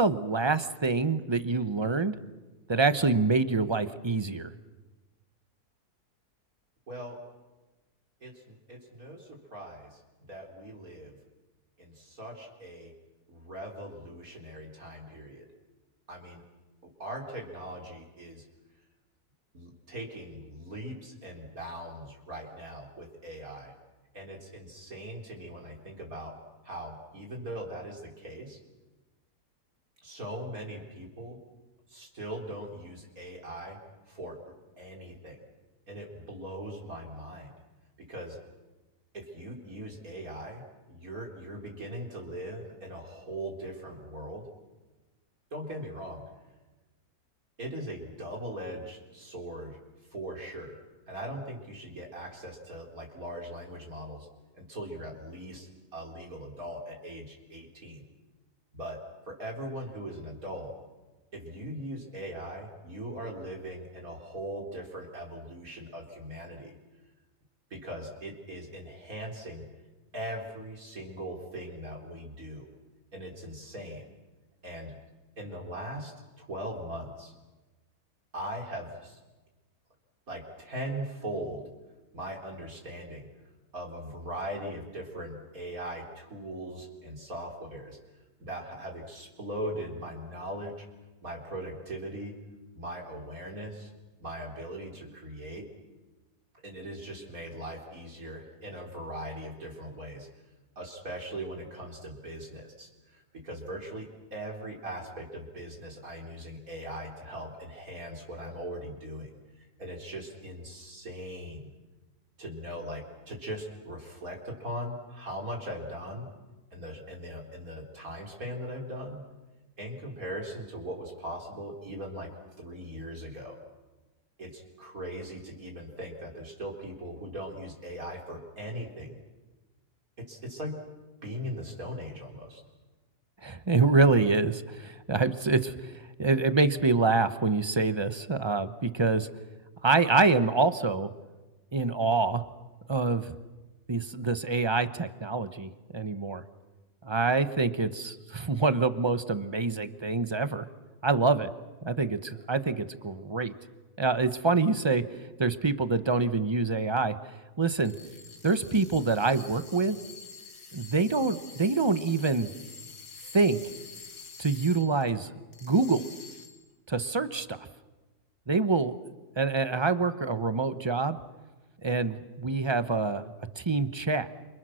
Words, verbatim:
the last thing that you learned that actually made your life easier? Well, it's it's no surprise that we live in such a revolutionary time period. I mean, our technology is l- taking leaps and bounds right now with A I. And it's insane to me when I think about how, even though that is the case, so many people still don't use A I for anything. And it blows my mind because if you use A I, you're you're beginning to live in a whole different world. Don't get me wrong, it is a double-edged sword for sure. And I don't think you should get access to like large language models until you're at least a legal adult at age eighteen. But for everyone who is an adult, if you use A I, you are living in a whole different evolution of humanity because it is enhancing every single thing that we do. And it's insane. And in the last twelve months, I have s- like tenfold my understanding of a variety of different A I tools and softwares that ha- have exploded my knowledge, my productivity, my awareness, my ability to create, and it has just made life easier in a variety of different ways, especially when it comes to business. Because virtually every aspect of business, I am using A I to help enhance what I'm already doing. And it's just insane to know, like, to just reflect upon how much I've done and the and the in the time span that I've done in comparison to what was possible even like three years ago. It's crazy to even think that there's still people who don't use A I for anything. It's it's like being in the Stone Age almost. It really is. I- It's, it's it, it makes me laugh when you say this uh, because I I am also in awe of these this A I technology anymore. I think it's one of the most amazing things ever. I love it. I think it's I think it's great. Uh, it's funny you say there's people that don't even use A I. Listen, there's people that I work with, they don't they don't even think to utilize Google to search stuff. They will, and, and I work a remote job, and we have a, a team chat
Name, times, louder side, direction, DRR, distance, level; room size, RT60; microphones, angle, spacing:
voice 1, 0.0-2.1 2.7-4.5 133.4-135.7 136.2-139.3 139.8-141.1 141.7-142.4 142.9-143.3 143.9-146.4 147.0-150.6 151.0-151.5 151.8-153.5 154.0-155.0 155.4-157.1 157.6-157.9 158.4-160.0 160.7-162.5 163.3-163.6 164.4-165.3 165.6-166.0 166.9-167.6 168.5-168.9 169.4-171.2 171.8-174.3, right 3 dB, 20° right, 12 dB, 0.8 m, -26 dB
voice 2, 6.9-7.2 8.2-11.2 11.8-12.9 13.3-15.5 16.1-16.4 16.8-18.5 19.5-23.7 24.1-28.6 30.0-31.4 31.9-33.8 34.0-34.4 34.8-35.4 35.9-37.5 38.0-38.4 39.1-44.5 45.5-46.2 47.6-49.8 50.1-50.8 51.1-54.3 54.5-58.0 58.7-60.7 61.3-66.7 67.7-69.7 70.1-72.7 73.1-74.1 74.6-75.0 75.4-77.3 78.3-79.2 80.3-81.7 82.1-83.3 83.7-88.0 88.4-90.9 91.2-92.4 92.7-93.9 94.2-95.7 96.6-100.3 100.8-109.3 109.8-111.7 112.4-116.3 116.7-119.3 119.8-123.6 124.4-129.2 130.2-130.9 131.2-132.6, right 1 dB, 60° right, 0 dB, 4.4 m, -40 dB
sound 1, 157.8-165.1 165.5-166.7, left 6 dB, 80° left, 3.0 m, -48 dB
29.0 x 28.0 x 6.4 m, 1.2 s
omnidirectional pair, 1.7 m